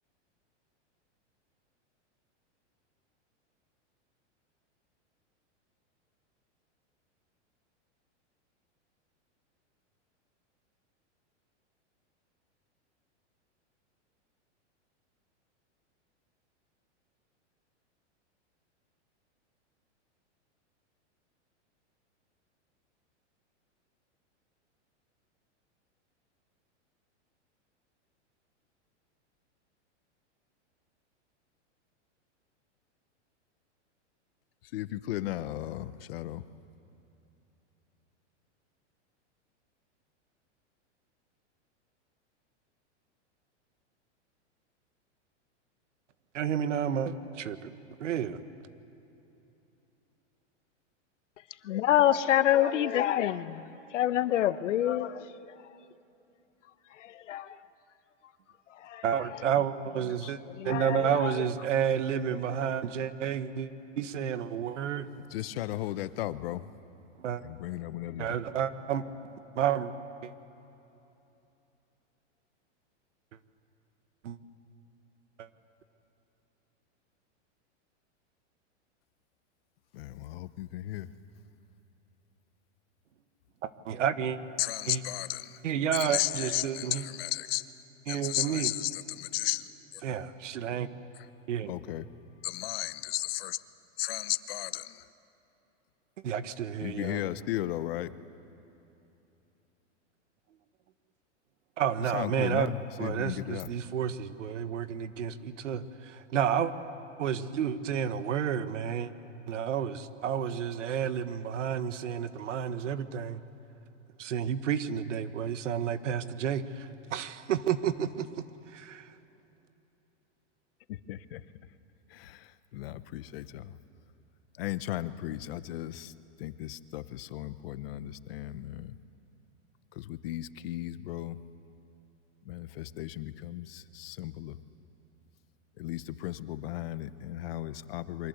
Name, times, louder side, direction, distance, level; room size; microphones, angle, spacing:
voice 1, 34.7-36.5 65.3-66.7 67.4-68.4 79.9-81.1 84.6-85.6 85.9-90.0 91.1-91.3 91.7-92.1 92.4-93.6 94.0-95.1 96.8-98.1 102.1-103.7 120.9-121.4 122.1-123.7 124.5-128.9 129.9-131.4 132.4-134.6 135.8-138.3, left 15 dB, 55° left, 1.0 m, -35 dB
voice 2, 46.3-47.7 48.0-48.4 59.0-60.4 60.6-63.7 64.0-65.1 67.2-67.4 68.2-69.0 69.5-69.9 70.2-70.3 74.2-74.4 75.4-75.5 83.6-84.4 84.9-85.0 85.6-87.0 88.1-88.7 90.0-90.9 91.5-91.8 96.2-97.2 101.8-102.7 103.0-106.7 107.2-109.1 109.5-113.4 114.2-118.3 118.7-119.1, right 8 dB, 80° right, 1.5 m, -31 dB
voice 3, 51.6-53.6 53.9-55.3 57.0-57.6 58.8-59.0 60.6-61.4, left 12 dB, 80° left, 1.1 m, -27 dB
28.0 x 24.0 x 8.1 m
supercardioid pair, 155°, 36 cm